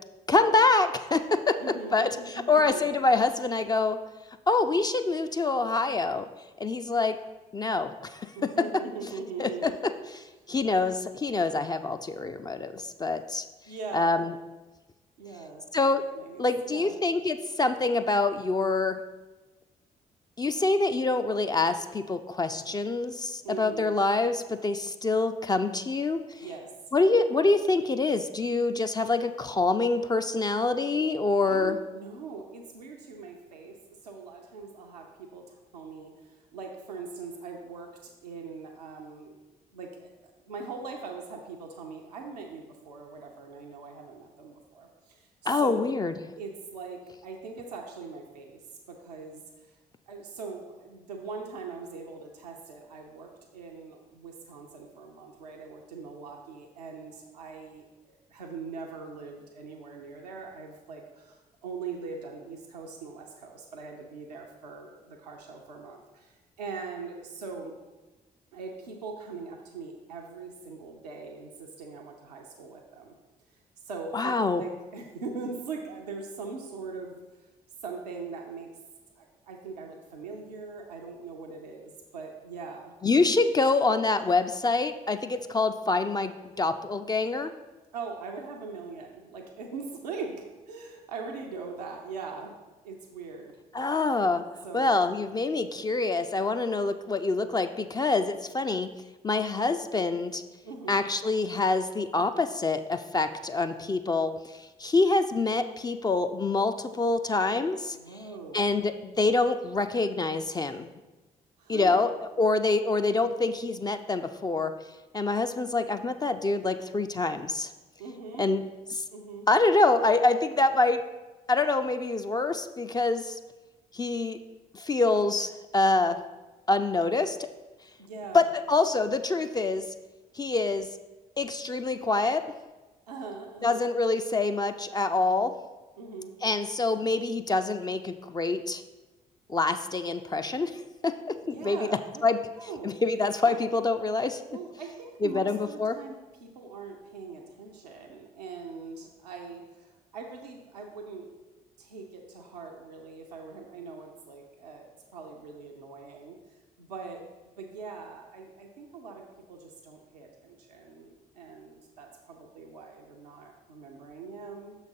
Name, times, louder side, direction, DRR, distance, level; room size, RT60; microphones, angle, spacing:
voice 1, 0.3-1.6 1.9-4.0 4.5-6.3 6.6-7.2 7.5-8.5 9.4-10.2 10.5-13.4 13.9-14.3 15.7-16.0 16.4-19.0 20.4-26.5 26.9-31.8 45.5-46.1 74.1-74.6 83.0-87.5 93.7-94.4 94.7-98.9 99.2-100.4 100.9-108.0 108.5-110.9 111.7-112.1 112.4-114.7 115.1-117.7 118.4-118.6 118.9-119.0 119.5-121.0 121.5-123.4 123.9-124.4 124.7-126.2 126.7-127.4 128.3-129.8 130.3-130.9 131.4-132.4 133.6-135.5 136.4-138.8 139.5-141.9 142.2-142.4 142.8-144.4 145.2-146.0, left 3 dB, 20° left, 8 dB, 0.4 m, -26 dB
voice 2, 1.6-2.8 8.4-9.8 13.7-14.3 15.2-15.7 16.2-17.0 23.4-24.0 26.4-26.7 31.4-39.4 39.7-45.8 46.4-48.6 48.9-49.8 50.1-67.8 68.5-73.1 73.5-73.6 73.8-77.5 77.8-78.7 79.2-83.3 83.8-84.0 87.9-92.5 92.8-93.6 94.6-95.0 100.6-101.0 108.0-108.7 111.6-112.1 118.0-118.5 119.1-119.5 128.0-128.5 133.1-133.8 136.0-136.4 141.5-142.9 143.4-143.6 144.5-151.3 151.8-154.9 155.1-157.2 157.6-164.7, right 4 dB, 85° right, 1 dB, 0.5 m, -41 dB
6.3 x 4.0 x 5.3 m, 1.2 s
figure-of-eight pair, 40°, 20 cm